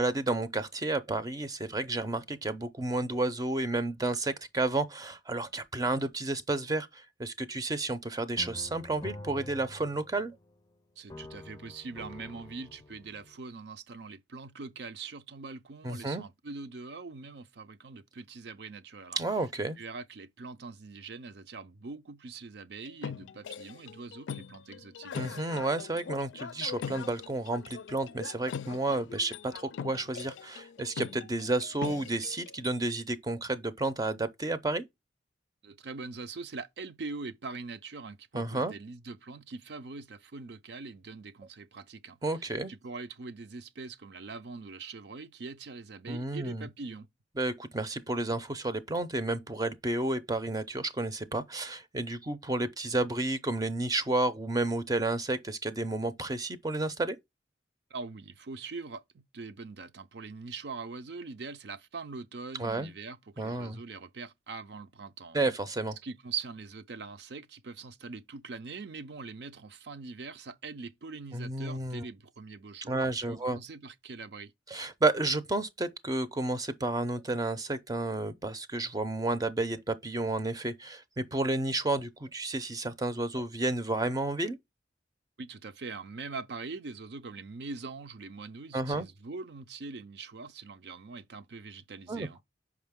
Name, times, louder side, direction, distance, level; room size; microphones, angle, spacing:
voice 1, 0.0-10.3 15.8-16.2 19.2-19.8 25.1-34.8 38.3-38.7 42.2-42.7 46.1-46.7 47.4-57.2 62.6-62.9 63.4-63.8 65.3-66.0 71.3-72.0 72.9-73.6 74.7-84.6 88.7-89.1 92.1-92.4, right 2 dB, 20° right, 0.5 m, -31 dB
sound 1, 8.4-10.7 11.1-13.4, left 1 dB, 20° left, 0.6 m, -47 dB
voice 2, 11.0-19.2 19.8-25.3 35.6-42.2 42.7-47.1 57.9-65.5 66.0-74.5 85.4-92.4, right 4 dB, 65° right, 0.6 m, -43 dB
sound 2, 22.8-32.8, left 7 dB, 85° left, 0.4 m, -42 dB
6.1 x 4.8 x 3.5 m
head